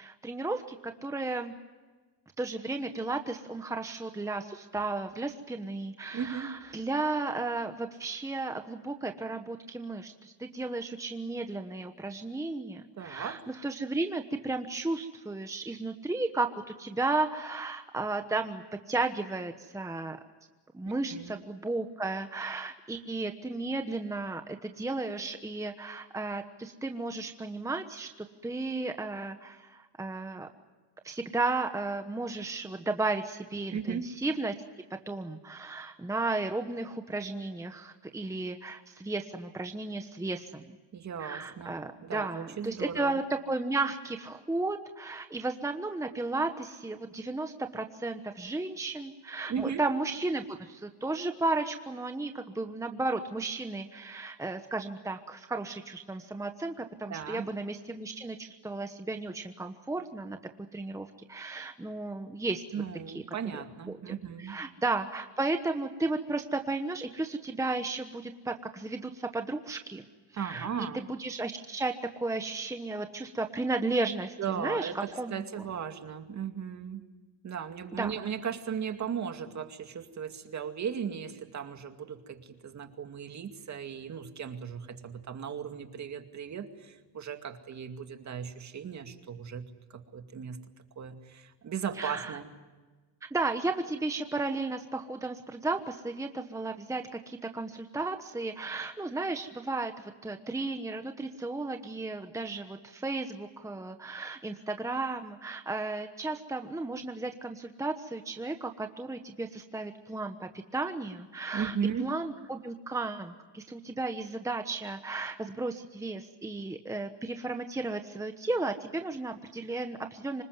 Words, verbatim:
тренировки, которые в то же время пилатес, он хорошо для суставов, для спины, Мгм. для, э, вообще глубокой проработки мышц. То есть ты делаешь очень медленные упражнения, Так. но в то же время ты прям чувствуешь изнутри, как вот у тебя, а, там подтягивается мышца Мгм. глубокая, и ты медленно это делаешь. И, э, то есть ты можешь понимать, что ты, э, э, всегда, э, можешь вот добавить себе Мгм. интенсивности потом на аэробных упражнениях или с весом, упражнения с весом. Ясно. Э, Да, да, звучит то есть это здорово. вот такой мягкий вход, и в основном на пилатесе вот девяносто процентов женщин. М, Мгм. там мужчины будут с тоже парочку, но они как бы наоборот, мужчины, э, скажем так, с хорошей чувством самооценкой, потому что я Да. бы на месте мужчины чувствовала себя не очень комфортно на такой тренировке. Но есть вот такие, Ну, которые понятно. ходят. Мгм. Да, поэтому ты вот просто поймешь, и плюс у тебя еще будет па как заведутся подружки, и ты Ага. будешь ощущать такое ощущение, вот чувство принадлежности, Да, знаешь, к это, кстати, какому-то. важно. Мгм. Да, мне Да. мне мне кажется, мне поможет вообще чувствовать себя увереннее, если там уже будут какие-то знакомые лица и, ну, с кем-то же хотя бы там на уровне "привет, привет". Уже как-то ей будет, да, ощущение, что уже тут какое-то место такое безопасное. Да, я бы тебе еще параллельно с походом в спортзал посоветовала взять какие-то консультации. Ну, знаешь, бывают вот э, тренеры, нутрициологи, даже вот Facebook, э, Instagram. Э, Часто, ну, можно взять консультацию человека, который тебе составит план по питанию и Мгм. план по белкам. Как Если у тебя есть задача сбросить вес и э, переформатировать свое тело, тебе нужно определен, определенное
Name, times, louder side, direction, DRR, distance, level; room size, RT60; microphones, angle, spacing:
voice 1, 0.0-1.5 2.4-20.2 20.7-28.1 28.4-30.5 31.0-34.5 35.1-40.8 41.2-60.4 60.7-62.6 63.1-63.2 63.5-70.0 70.3-71.9 72.2-75.7 77.9-78.1 92.0-92.4 93.3-120.4, right 2 dB, 5° right, 6 dB, 1.2 m, -34 dB
voice 2, 6.1-6.6 13.0-13.4 20.9-21.4 33.7-34.1 40.9-43.2 49.5-49.8 57.1-57.4 62.7-64.6 70.4-71.0 74.4-77.0 77.4-89.6 89.9-90.6 91.0-92.5 111.5-112.1, right 7 dB, 40° right, 7 dB, 2.3 m, -37 dB
26.5 x 20.5 x 9.5 m, 1.3 s
cardioid pair, 125°, 44 cm